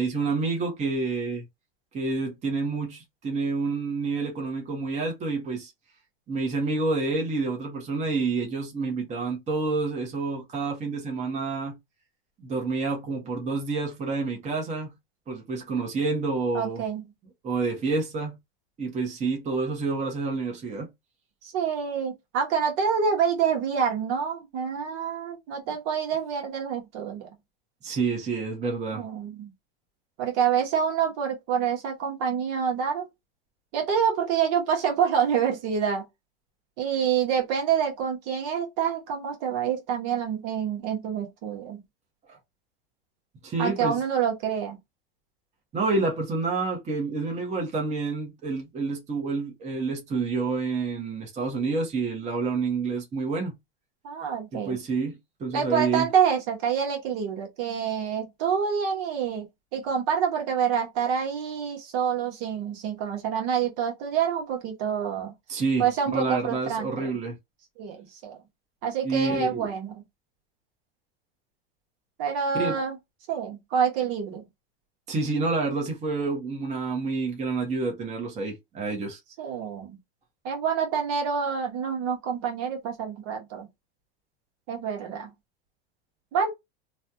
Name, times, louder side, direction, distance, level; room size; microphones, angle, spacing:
voice 1, 0.0-1.4 1.9-5.7 6.3-11.8 12.4-14.9 15.3-16.8 17.4-18.3 18.8-20.9 27.8-29.0 42.3-42.4 43.4-44.0 45.7-53.5 54.5-56.1 65.5-67.4 69.0-69.7 72.5-72.8 75.1-79.2, right 3 dB, 25° right, 1.1 m, -28 dB
voice 2, 16.5-17.0 21.4-27.3 29.0-29.5 30.2-33.1 33.7-36.0 36.8-41.8 43.6-44.8 54.0-54.8 55.5-59.4 59.7-65.3 65.8-67.1 67.8-68.4 68.8-69.9 72.2-73.0 73.3-74.4 79.4-80.0 80.4-83.7 84.7-85.3 86.3-86.5, right 7 dB, 55° right, 1.3 m, -27 dB
3.2 x 2.3 x 2.7 m
supercardioid pair, 135°, 29 cm